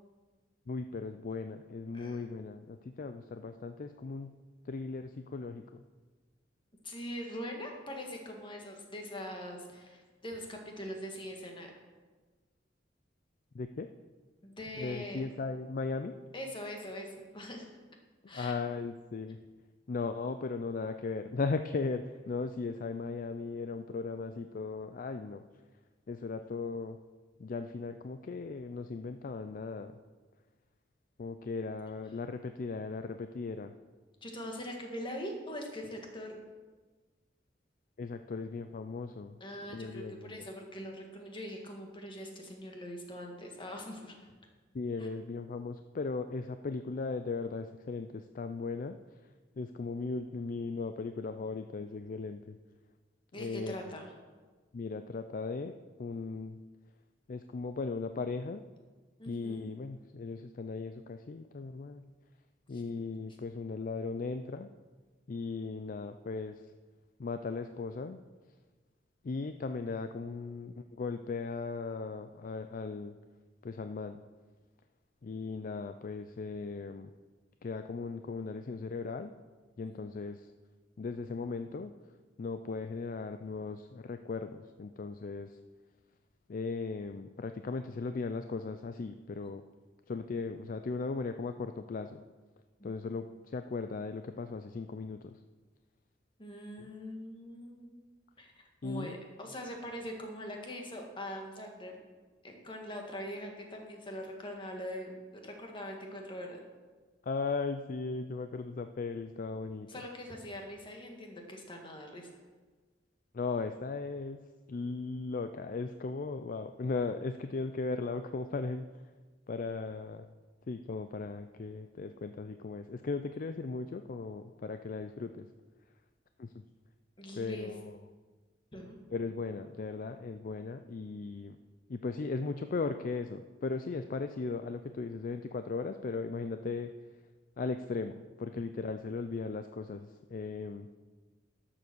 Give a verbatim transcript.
Uy, pero es buena, es muy buena. A ti te va a gustar bastante, es como un thriller psicológico. Sí, es buena, parece como de esos, de esas, de esos capítulos de C S N ¿De qué? ¿De De C S I Miami? eso, eso, eso. Ay, sí. No, pero no, nada que ver, nada que ver. No, C S I Miami era un programa así todo. Ay, no. Eso era todo. Ya al final, como que no se inventaban nada. Como que era la repetida de la repetidera. Yo estaba, ¿será que me la vi o es que ese actor? Ese actor es bien famoso. Ah, Él yo es creo que por bien. eso, porque lo reconozco. Yo dije, ¿cómo? Pero yo a este señor lo he visto antes. Ah, Sí, él es bien famoso, pero esa película de, de verdad es excelente, es tan buena, es como mi, ul- mi nueva película favorita, es excelente. ¿de qué Eh, trata? Mira, trata de un, es como, bueno, una pareja Ujú. y bueno, ellos están ahí en su casita normal y pues un ladrón entra y nada, pues mata a la esposa y también le da como un, un golpe a, a- al, pues al man. Y nada, pues eh, queda como, un- como una lesión cerebral y entonces desde ese momento no puede generar nuevos recuerdos. Entonces eh, prácticamente se le olvidan las cosas así, pero solo tiene, o sea, tiene una memoria como a corto plazo. Entonces solo se acuerda de lo que pasó hace cinco minutos. Mm, Y bueno, o sea, se parece como a la que hizo Adam Sandler eh, con la otra vieja que también solo recordaba lo de, recordaba veinticuatro horas. ay, sí, yo me acuerdo de esa peli, estaba bonita. Solo que esa hacía risa y entiendo que esta no da risa. No, esta es loca, es como, wow, no, es que tienes que verla como para, en- para, sí, como para que te des cuenta así como es. Es que no te quiero decir mucho como para que la disfrutes, Listo. pero, pero es buena, de verdad, es buena y, y pues sí, es mucho peor que eso, pero sí, es parecido a lo que tú dices de veinticuatro horas, pero imagínate al extremo, porque literal se le olvidan las cosas. em,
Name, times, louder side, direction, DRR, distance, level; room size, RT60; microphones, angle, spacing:
voice 1, 0.7-4.3 4.6-5.8 13.5-13.9 14.8-16.2 18.3-19.4 19.9-25.4 26.1-27.0 27.4-30.0 31.2-33.7 38.0-39.4 39.7-40.4 44.7-49.0 49.6-52.6 53.3-53.8 54.7-56.6 57.3-58.6 59.3-62.1 62.7-64.7 65.3-66.6 67.2-68.2 69.2-73.1 73.6-74.2 75.2-77.1 77.6-79.3 79.8-80.5 81.0-81.9 82.4-85.6 86.5-89.6 90.1-92.2 92.8-95.3 96.8-96.9 98.8-99.2 107.2-109.9 113.3-118.9 119.5-120.3 120.7-125.5 126.4-126.6 127.3-128.0 129.1-131.6 131.9-136.9 137.6-140.9, left 4 dB, 45° left, 9 dB, 0.4 m, -37 dB
voice 2, 1.9-2.2 6.8-11.7 14.4-15.3 16.3-17.7 18.3-18.5 34.2-36.4 39.4-44.2 45.0-45.1 53.3-54.1 59.2-59.7 62.7-62.8 79.8-79.9 92.8-93.0 96.4-97.9 98.4-101.9 102.4-105.1 105.4-106.6 109.9-112.3 127.2-127.7 128.7-129.0, equal, 25° left, 2 dB, 1.8 m, -42 dB
12.0 x 7.2 x 6.2 m, 1.4 s
head